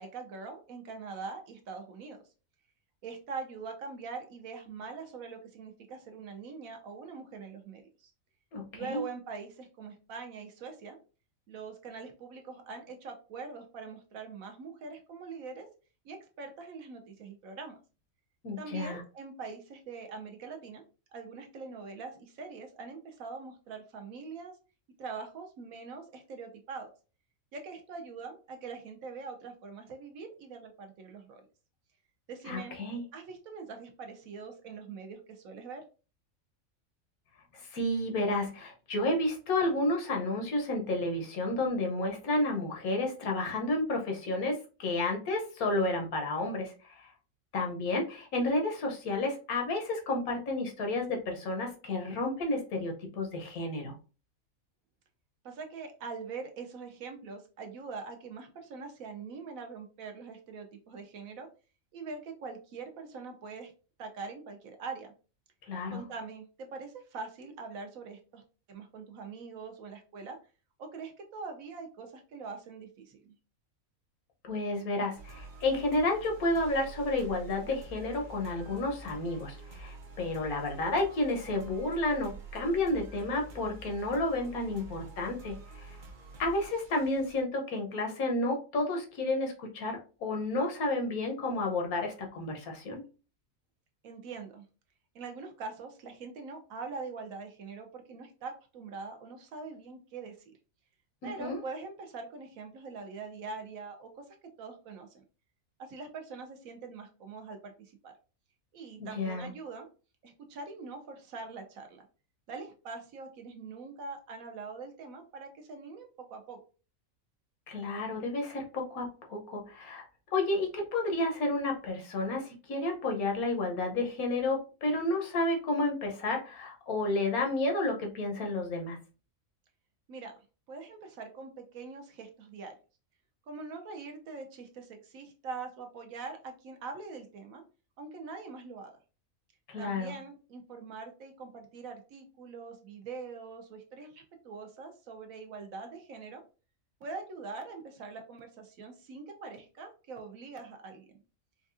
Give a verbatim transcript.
Like a Girl en Canadá y Estados Unidos. Esta ayudó a cambiar ideas malas sobre lo que significa ser una niña o una mujer en los medios. Luego, Okey. en países como España y Suecia, los canales públicos han hecho acuerdos para mostrar más mujeres como líderes y expertas en las noticias y programas. También Ya. en países de América Latina, algunas telenovelas y series han empezado a mostrar familias y trabajos menos estereotipados, ya que esto ayuda a que la gente vea otras formas de vivir y de repartir los roles. Ah, Decime, okey. ¿has visto mensajes parecidos en los medios que sueles ver? Sí, verás, yo he visto algunos anuncios en televisión donde muestran a mujeres trabajando en profesiones que antes solo eran para hombres. También en redes sociales a veces comparten historias de personas que rompen estereotipos de género. Pasa que al ver esos ejemplos ayuda a que más personas se animen a romper los estereotipos de género y ver que cualquier persona puede destacar en cualquier área. Claro. Contame, ¿te parece fácil hablar sobre estos temas con tus amigos o en la escuela? ¿O crees que todavía hay cosas que lo hacen difícil? Pues verás, en general yo puedo hablar sobre igualdad de género con algunos amigos, pero la verdad hay quienes se burlan o cambian de tema porque no lo ven tan importante. A veces también siento que en clase no todos quieren escuchar o no saben bien cómo abordar esta conversación. Entiendo. En algunos casos, la gente no habla de igualdad de género porque no está acostumbrada o no sabe bien qué decir. Pero Ujú. puedes empezar con ejemplos de la vida diaria o cosas que todos conocen. Así las personas se sienten más cómodas al participar. Y también Ya. ayuda escuchar y no forzar la charla. Dale espacio a quienes nunca han hablado del tema para que se animen poco a poco. Claro, debe ser poco a poco. Oye, ¿y qué podría hacer una persona si quiere apoyar la igualdad de género, pero no sabe cómo empezar o le da miedo lo que piensan los demás? Mira, puedes empezar con pequeños gestos diarios, como no reírte de chistes sexistas o apoyar a quien hable del tema, aunque nadie más lo haga. Claro. También informarte y compartir artículos, videos o historias respetuosas sobre igualdad de género puede ayudar a empezar la conversación sin que parezca que obligas a alguien.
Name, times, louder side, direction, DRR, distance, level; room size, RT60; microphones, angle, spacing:
voice 1, 0.0-2.2 3.0-8.1 8.7-11.0 11.5-15.7 16.0-17.8 18.6-20.8 21.1-24.6 25.0-26.9 27.5-31.4 32.3-32.8 33.1-35.8 55.4-61.5 61.9-63.7 64.0-65.1 65.9-68.4 68.7-70.4 70.8-73.3 94.0-94.7 95.1-100.4 101.2-104.2 104.6-105.2 105.8-108.1 108.7-109.9 110.2-112.1 112.5-116.6 130.1-130.3 130.7-132.8 133.4-137.6 138.0-139.0 139.8-146.4 147.0-151.0, right 4 dB, 75° right, 5 dB, 1.2 m, -43 dB
voice 2, 8.5-9.0 18.4-19.0 32.4-33.0 37.5-47.1 47.5-54.0 65.7-66.0 74.4-86.0 86.4-93.0 101.4-101.6 109.0-109.5 117.7-129.0 139.7-140.1, left 2 dB, 85° left, 2 dB, 1.4 m, -31 dB
sound 1, 75.2-87.4, right 3 dB, 45° right, 0.7 m, -47 dB
4.5 x 2.4 x 2.6 m, 0.34 s
omnidirectional pair, 1.5 m